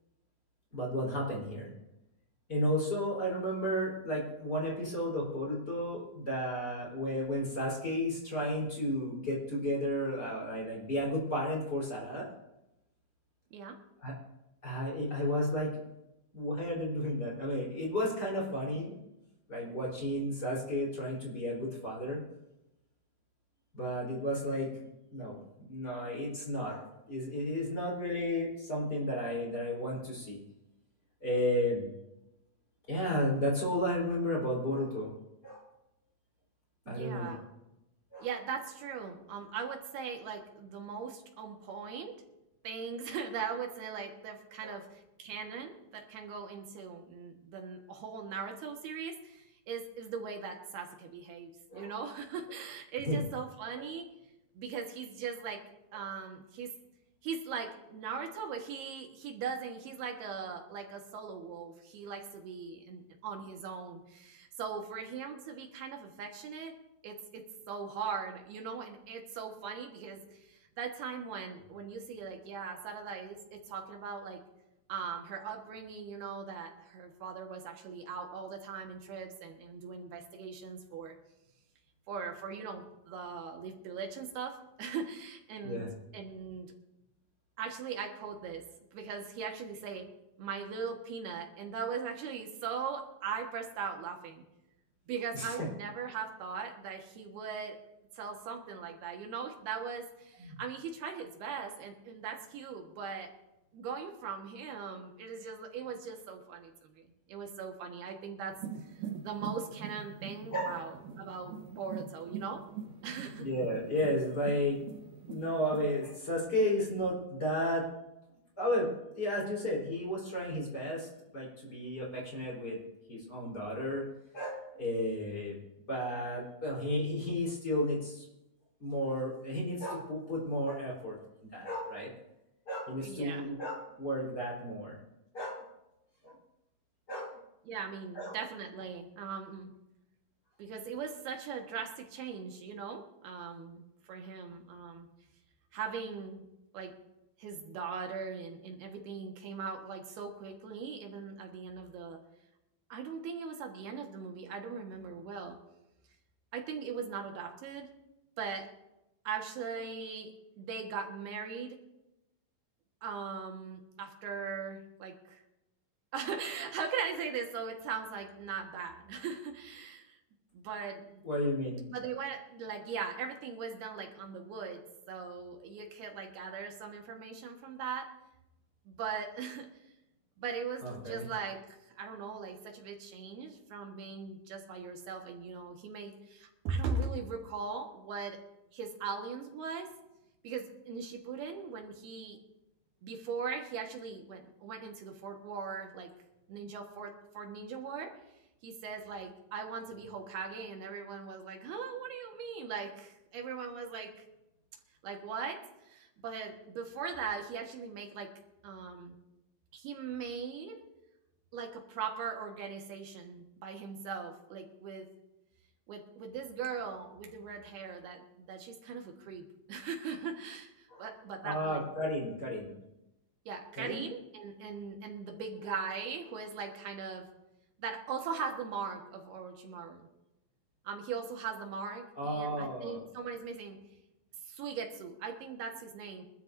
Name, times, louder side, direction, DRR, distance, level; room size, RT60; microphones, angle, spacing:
voice 1, 0.7-1.7 2.5-12.3 14.0-14.1 14.6-15.8 16.3-19.1 19.5-22.2 23.7-30.4 31.2-31.9 32.9-35.1 35.4-35.6 36.9-37.4 38.1-38.3 44.6-44.8 51.7-51.9 53.0-53.2 53.8-53.9 85.6-85.9 95.3-95.6 100.4-100.6 110.5-110.7 113.3-114.8 115.3-117.9 118.6-122.8 123.1-124.0 124.3-125.6 125.9-128.2 128.8-131.2 131.5-132.1 132.7-135.0 135.3-135.6 136.2-136.3 137.1-137.4 138.1-138.4 171.2-171.8 180.8-181.3 220.9-221.1 221.4-222.7 223.8-224.0 232.2-233.0, equal, 25° left, -3 dB, 4.4 m, -33 dB
voice 2, 36.9-37.4 38.2-42.2 42.6-54.1 54.6-55.6 55.9-56.7 57.2-66.7 67.0-74.4 74.9-81.2 82.1-85.9 86.1-86.7 87.6-88.6 88.9-90.1 90.4-94.4 95.1-97.8 98.1-103.3 103.7-108.6 108.9-112.6 113.0-113.5 133.0-133.5 137.7-139.7 140.6-145.1 145.7-146.4 146.7-147.0 147.4-152.2 152.9-155.6 156.5-157.9 158.4-158.7 159.3-161.8 163.0-165.4 166.1-170.2 170.5-171.2 171.9-174.8 175.1-178.1 178.9-179.7 180.4-188.4 188.7-189.9 190.4-192.4 193.0-196.1 196.5-198.1 198.6-204.2 205.0-208.3 208.6-209.2 209.7-210.8 211.5-215.1 215.9-221.9 223.5-227.3 227.8-230.1 230.9-233.8 234.5-236.2, right 6 dB, 90° right, 2 dB, 3.6 m, -40 dB
sound 1, 108.5-116.2, right 7 dB, 70° right, 2.3 m, -44 dB
24.0 x 13.0 x 2.7 m, 0.92 s
omnidirectional pair, 4.3 m